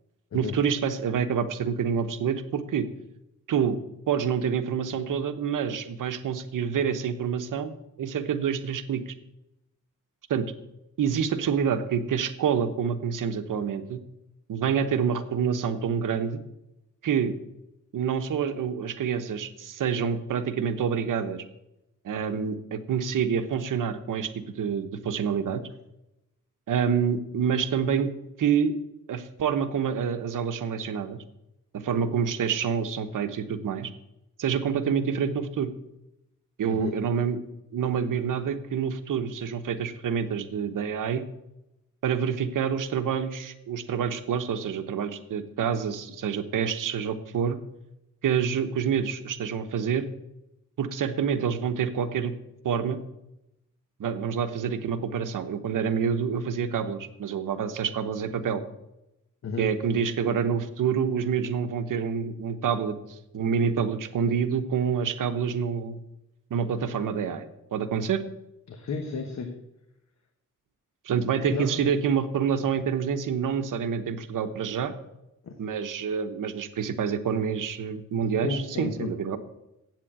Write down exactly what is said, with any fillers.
No futuro isto vai, vai acabar por ser um bocadinho obsoleto, porque tu podes não ter a informação toda, mas vais conseguir ver essa informação em cerca de dois, três cliques. Portanto, existe a possibilidade que, que a escola, como a conhecemos atualmente, venha a ter uma reformulação tão grande que não só as, as crianças sejam praticamente obrigadas um, a conhecer e a funcionar com este tipo de, de funcionalidades, um, mas também que a forma como a, as aulas são lecionadas, a forma como os testes são, são feitos e tudo mais, seja completamente diferente no futuro. Eu, eu não, me, não me admiro nada que no futuro sejam feitas ferramentas de, de A I para verificar os trabalhos, os trabalhos escolares, ou seja, trabalhos de casa, seja testes, seja o que for, que, as, que os miúdos estejam a fazer, porque certamente eles vão ter qualquer forma. Vamos lá fazer aqui uma comparação. Eu, quando era miúdo, eu fazia cábulas, mas eu levava seis cábulas em papel. Uhum. É que me diz que agora no futuro os miúdos não vão ter um, um tablet, um mini tablet escondido com as cábulas no, numa plataforma da A I. Pode acontecer? Sim, sim, sim. Portanto, vai ter que existir aqui uma reformulação em termos de ensino, não necessariamente em Portugal para já, mas, mas nas principais economias mundiais, sim, sem dúvida.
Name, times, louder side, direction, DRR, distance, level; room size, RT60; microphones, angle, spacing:
voice 1, 0.3-2.9 3.5-3.8 4.1-7.7 8.0-9.1 10.3-10.5 11.0-14.0 14.5-16.4 17.0-17.3 17.9-21.4 22.0-25.6 26.7-28.1 28.4-28.7 29.1-31.2 31.7-33.9 34.4-35.7 36.6-37.4 37.7-41.2 42.0-47.6 48.2-50.0 50.8-52.3 52.6-53.0 54.0-58.6 59.6-66.0 66.5-68.2 71.0-74.9 75.6-79.4, right 7 dB, 80° right, 9 dB, 1.1 m, -27 dB
voice 2, 68.7-69.6 71.5-71.8 75.4-75.6 78.4-79.1, left 4 dB, 55° left, 5 dB, 1.2 m, -32 dB
8.4 x 7.5 x 8.6 m, 0.90 s
wide cardioid pair, 110°, 32 cm